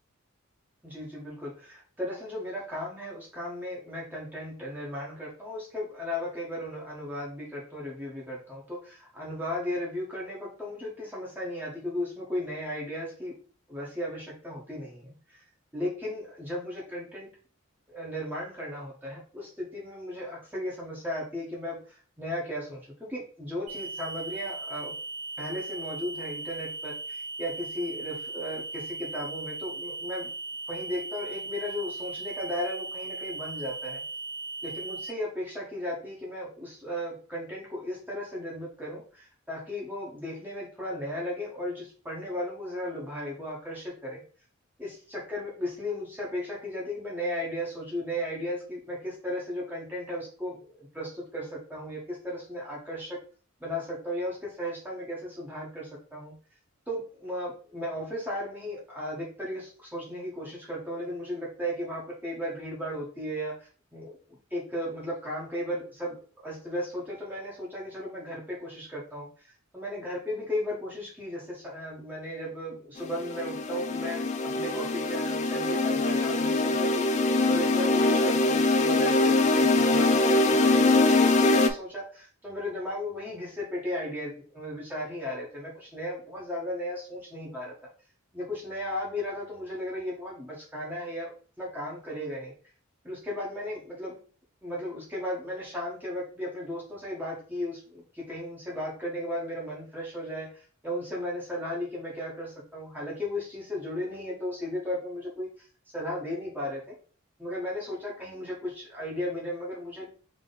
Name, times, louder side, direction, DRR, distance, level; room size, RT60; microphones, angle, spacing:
voice 1, 0.8-13.3 13.7-15.5 15.7-17.3 17.9-24.9 25.4-30.3 30.7-34.0 34.6-44.2 44.8-53.2 53.6-56.4 56.9-64.2 64.5-77.1 77.4-87.7 88.3-92.5 93.0-94.2 94.6-100.5 100.8-105.7 105.9-106.9 107.4-110.1, left 1 dB, 10° right, -4 dB, 1.2 m, -35 dB
sound 1, 23.7-35.1, right 3 dB, 40° right, 1.9 m, -38 dB
sound 2, 73.0-81.7, left 2 dB, 35° left, 0.4 m, -23 dB
3.6 x 3.0 x 3.9 m, 0.41 s
head